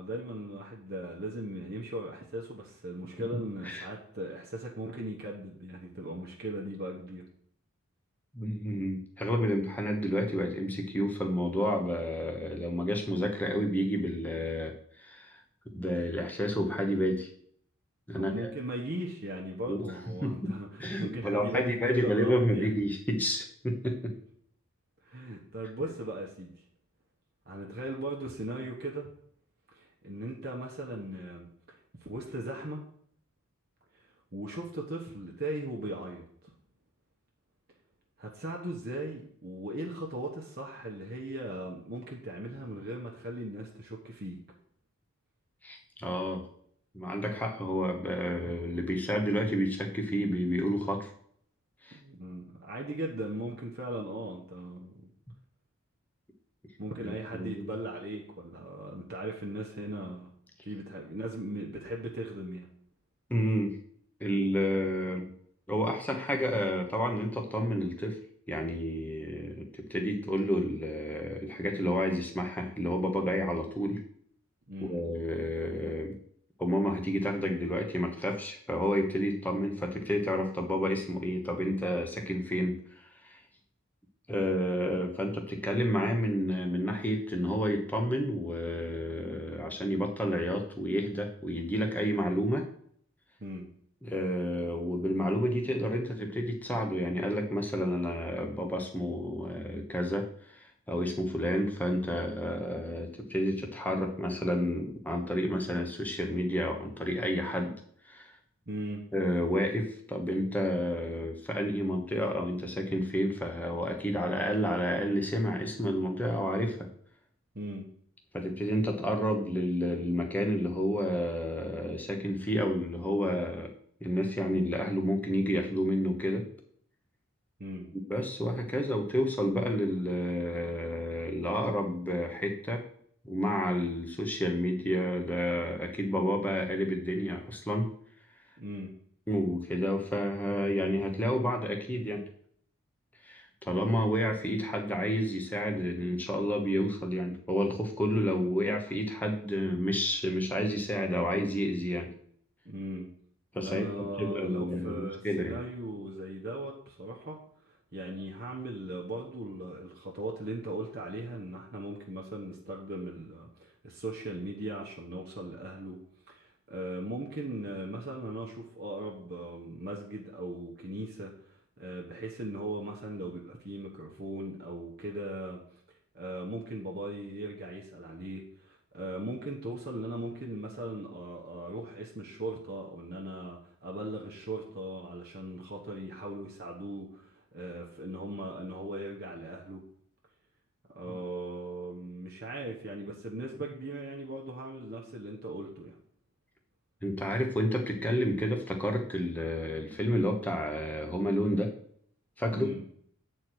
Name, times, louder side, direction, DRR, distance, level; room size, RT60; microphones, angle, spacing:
voice 1, 0.0-7.3 18.1-22.8 25.0-26.6 27.5-29.1 29.7-32.8 33.9-36.5 38.2-44.4 51.9-55.1 56.8-60.3 60.6-62.7 74.7-75.0 93.4-93.7 108.7-109.0 117.5-117.9 127.6-127.9 138.6-138.9 152.6-153.1 153.6-157.4 157.6-166.0 166.3-175.8 176.1-189.8 190.9-196.0 202.5-202.8, right 1 dB, 45° right, -1 dB, 1.2 m, -39 dB
voice 2, 8.3-15.3 15.7-17.3 18.1-18.5 19.7-19.9 20.2-20.5 20.8-24.1 45.6-46.4 46.9-51.1 51.8-52.0 57.0-57.7 63.3-63.8 64.2-65.3 65.7-68.2 68.5-74.0 74.8-76.2 76.6-83.4 84.3-92.6 94.0-107.7 108.1-108.3 109.1-116.9 118.3-123.7 124.0-126.4 128.1-132.8 133.2-137.9 139.3-142.2 143.2-152.1 153.5-155.5 197.0-201.7 202.4-202.7, equal, 5° left, 2 dB, 1.1 m, -30 dB
8.5 x 4.5 x 6.2 m, 0.62 s
head